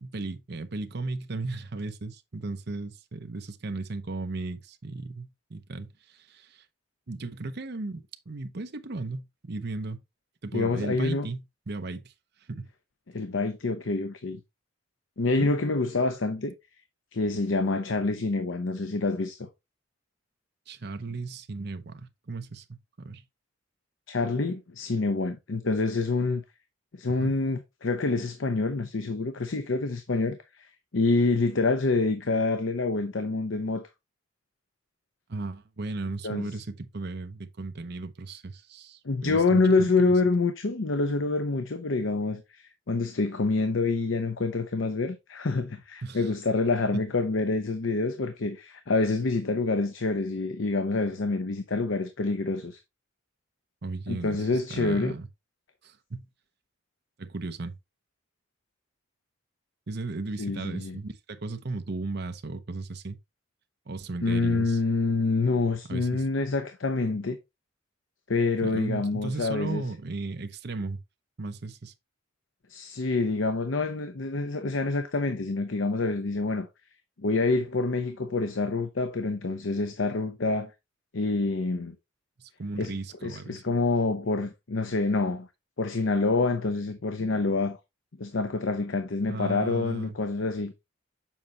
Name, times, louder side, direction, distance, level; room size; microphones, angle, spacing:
voice 1, 0.0-6.7 7.1-10.0 10.4-12.1 12.5-12.7 15.4-15.5 20.7-23.2 27.2-27.4 35.3-40.1 46.0-46.3 53.8-55.3 55.8-56.3 57.2-57.7 59.9-63.2 63.9-64.8 65.9-66.2 68.6-71.0 71.4-71.9 82.4-83.6 89.3-90.1, right 3 dB, 55° right, 0.8 m, -36 dB
voice 2, 10.5-11.3 13.1-14.4 15.2-16.5 17.1-19.5 24.1-26.4 27.0-33.8 36.2-36.5 39.0-52.8 54.1-55.1 60.4-61.0 64.2-67.4 68.3-69.8 72.7-76.7 77.2-80.7 81.1-81.9 82.8-82.9 83.2-85.5 85.8-87.8 88.2-90.7, left 3 dB, 70° left, 0.7 m, -27 dB
7.3 x 5.4 x 2.8 m
head